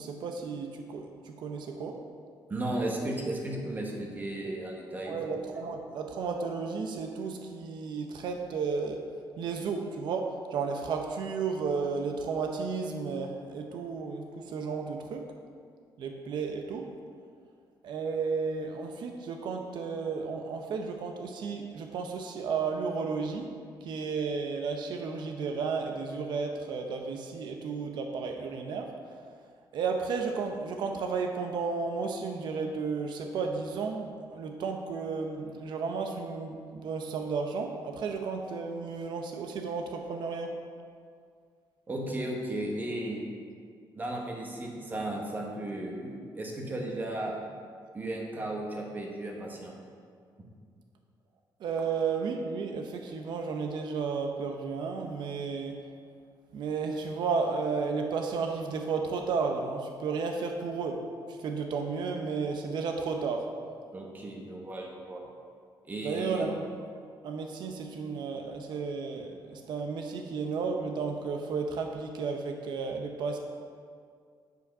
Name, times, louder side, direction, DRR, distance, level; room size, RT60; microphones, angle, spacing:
voice 1, 0.0-2.0 5.0-9.1 9.4-15.3 16.0-16.9 17.8-23.5 23.8-28.9 29.7-40.6 51.6-55.8 56.5-63.5 66.0-66.6 67.2-73.4, right 5 dB, 65° right, 3 dB, 0.7 m, -33 dB
voice 2, 2.5-5.2 41.9-43.2 43.9-47.4 47.9-49.7 63.9-65.2 65.8-66.5, right 1 dB, 20° right, -1 dB, 1.3 m, -35 dB
9.1 x 5.2 x 5.4 m, 2.1 s
cardioid pair, 160°, 8 cm